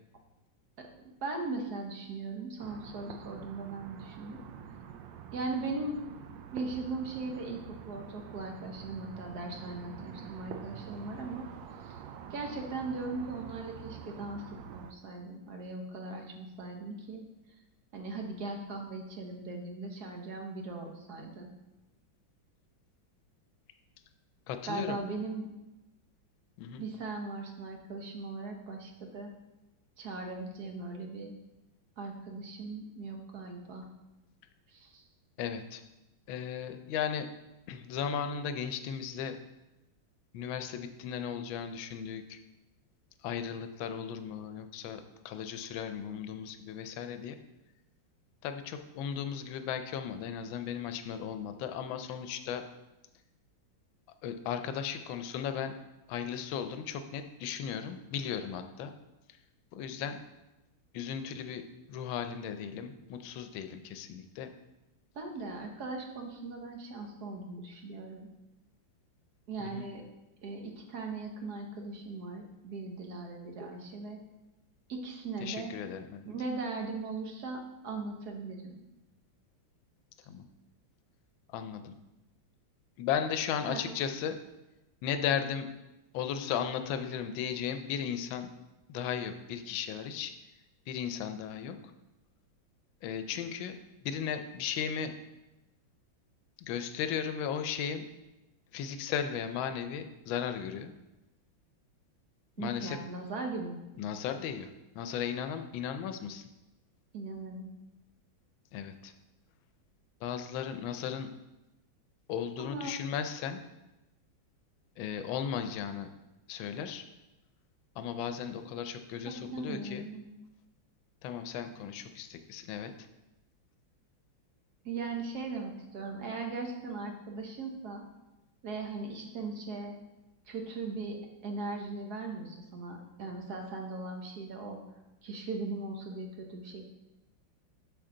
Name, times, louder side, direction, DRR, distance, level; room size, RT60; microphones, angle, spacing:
voice 1, 0.8-4.4 5.3-6.1 6.5-11.5 11.8-12.0 12.3-17.2 17.9-21.5 24.7-25.5 26.8-29.3 30.0-31.3 32.0-33.8 34.7-35.0 65.1-68.3 69.5-70.0 70.4-74.2 74.9-75.8 76.2-78.8 83.7-84.0 102.6-103.9 107.1-107.7 112.6-113.0 119.2-120.4 124.8-128.0 128.6-130.0 130.5-134.8 135.2-136.9, right 3 dB, 55° right, 3 dB, 1.5 m, -39 dB
sound 1, 2.6-14.9, right 8 dB, 75° right, 1.3 m, -47 dB
voice 2, 24.5-25.0 26.6-26.8 35.4-35.8 36.3-37.3 37.7-39.4 40.3-42.4 43.2-47.4 48.4-52.6 54.2-55.7 56.1-58.9 59.7-60.2 60.9-61.6 61.9-64.5 69.6-69.9 75.4-76.3 80.3-80.5 81.5-81.9 83.0-84.4 85.0-85.7 86.1-88.5 88.9-90.3 90.9-91.8 93.0-93.8 94.0-95.1 96.6-98.1 98.7-100.9 102.6-103.0 104.0-106.5 108.7-109.1 110.2-111.3 112.3-113.6 115.0-116.1 116.5-117.0 118.0-120.0 121.2-122.9, left 8 dB, 80° left, 9 dB, 1.4 m, -36 dB
8.0 x 6.4 x 3.8 m, 1.0 s
omnidirectional pair, 2.2 m